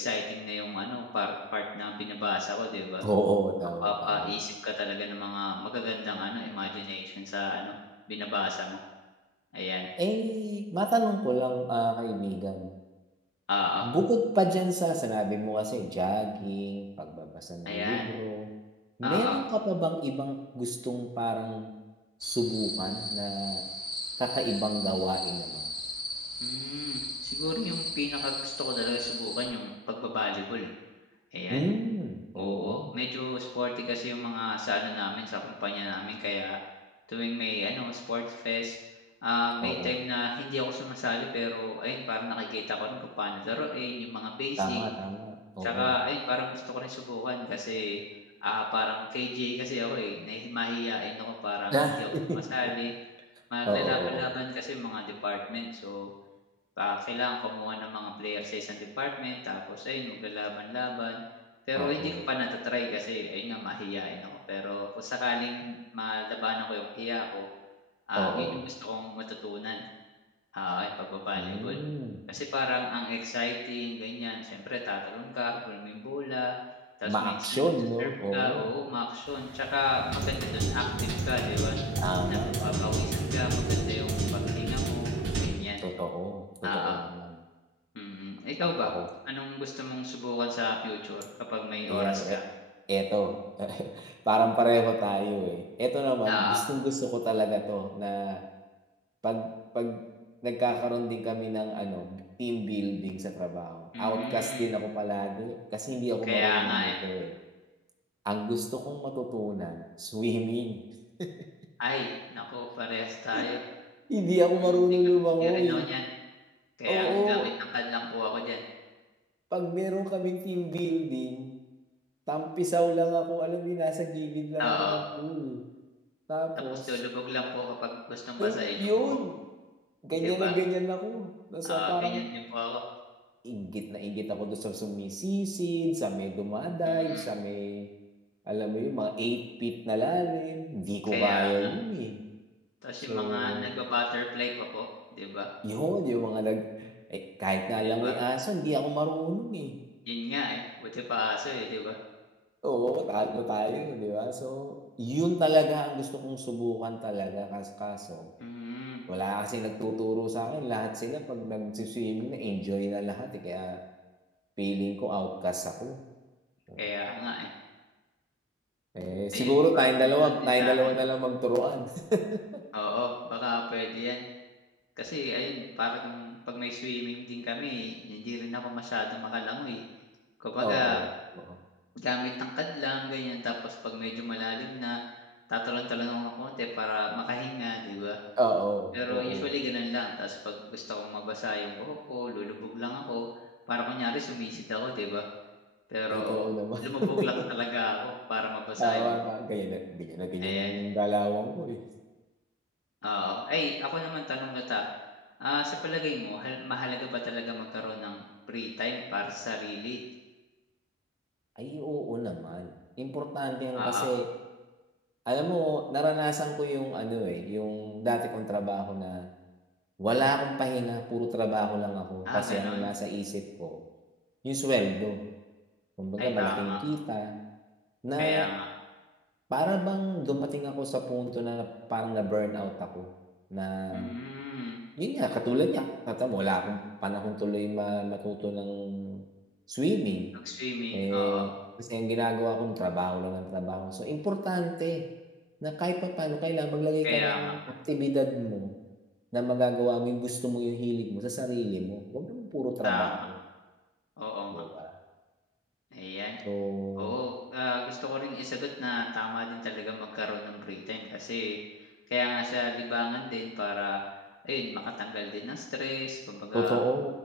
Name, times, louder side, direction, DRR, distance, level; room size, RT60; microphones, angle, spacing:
voice 1, 0.0-3.0 3.8-7.8 8.1-8.8 9.5-9.9 13.5-13.9 17.7-18.1 19.0-19.4 26.4-30.7 31.3-31.6 32.3-36.6 37.1-38.8 39.2-44.8 45.6-48.0 48.4-52.9 53.5-56.1 56.8-61.2 61.7-67.5 68.1-69.8 70.5-71.8 72.3-76.6 77.0-77.7 78.0-81.8 82.3-85.8 86.6-87.0 87.9-88.9 89.3-92.4 96.3-96.6 103.9-104.7 106.3-107.0 111.8-113.6 114.6-114.7 115.4-116.1 116.8-118.6 124.6-125.0 126.9-129.2 130.2-130.5 131.6-132.8 136.9-137.3 141.1-141.7 142.8-144.9 145.1-145.5 147.8-148.1 150.1-152.0 158.4-159.0 166.8-167.5 169.3-169.9 170.2-170.9 172.7-174.2 175.0-179.8 180.4-181.0 182.0-185.1 185.5-188.2 188.9-193.3 193.7-195.3 195.9-196.5 196.8-199.1 200.4-200.8 203.0-204.9 205.4-210.0 213.7-214.1 222.3-222.9 226.2-226.8 228.2-228.7 233.9-234.8 240.4-241.5 247.0-247.5 252.8-253.3 254.2-254.6 255.9-256.4 257.0-261.6 262.1-264.0 264.4-266.8, left 3 dB, 80° left, 1 dB, 0.6 m, -33 dB
voice 2, 3.0-4.3 10.0-12.7 13.8-18.5 19.0-21.7 22.2-23.7 24.2-25.7 31.5-32.9 39.6-39.9 44.6-45.9 51.7-52.4 53.7-54.3 61.8-62.2 68.2-68.6 71.3-72.2 77.0-78.7 82.0-83.1 85.8-86.5 86.7-87.3 88.9-89.1 91.9-92.4 92.9-98.4 99.2-100.0 100.4-107.3 108.2-110.8 111.2-111.3 113.3-113.4 114.1-115.9 116.9-117.5 119.5-121.6 122.3-125.6 126.3-126.8 128.4-129.3 130.0-132.3 133.4-137.9 138.5-142.2 143.1-143.7 145.6-149.7 152.6-158.3 159.1-163.8 164.6-166.0 166.7-166.8 168.9-172.6 180.6-181.0 181.5-181.6 188.4-189.5 196.1-197.3 198.8-201.8 211.6-214.3 215.3-219.3 220.0-223.8 224.4-225.2 226.0-227.3 228.0-228.5 229.5-233.1 233.5-234.1 235.0-239.2 239.7-240.3 240.9-241.5 241.9-245.0 245.6-247.6 247.9-248.7 249.3-253.2 254.5-254.9 256.4-257.1 266.5-267.1, right 1 dB, 20° right, 5 dB, 0.6 m, -30 dB
sound 1, 22.2-29.5, left 1 dB, 5° right, 1.1 m, -36 dB
sound 2, 79.3-85.4, right 2 dB, 70° right, 0.9 m, -31 dB
11.5 x 5.4 x 3.1 m, 1.2 s
head